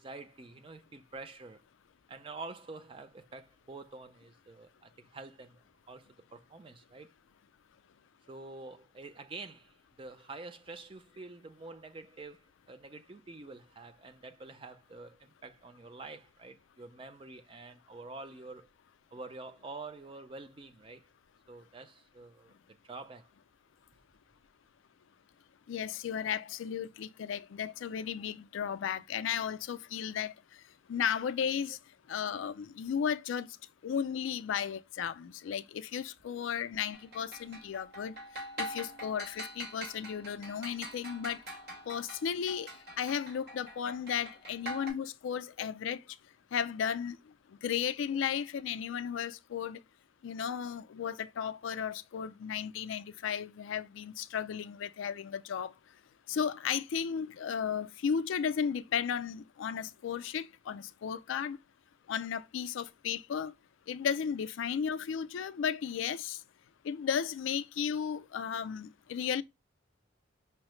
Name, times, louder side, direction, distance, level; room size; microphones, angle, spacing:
voice 1, 0.0-1.6 2.1-7.1 8.3-18.7 19.1-21.1 21.5-23.3 45.6-45.7, right 3 dB, 25° right, 0.3 m, -47 dB
voice 2, 25.7-30.3 30.9-31.8 32.1-33.5 33.8-38.1 38.6-41.4 41.9-42.7 43.0-46.0 46.5-47.2 47.6-49.8 50.2-55.7 56.3-61.6 62.1-63.5 63.9-66.4 66.8-69.4, left 7 dB, 75° left, 0.3 m, -34 dB
sound 1, 36.9-44.9, right 1 dB, 55° right, 1.6 m, -44 dB
5.5 x 2.0 x 3.0 m
head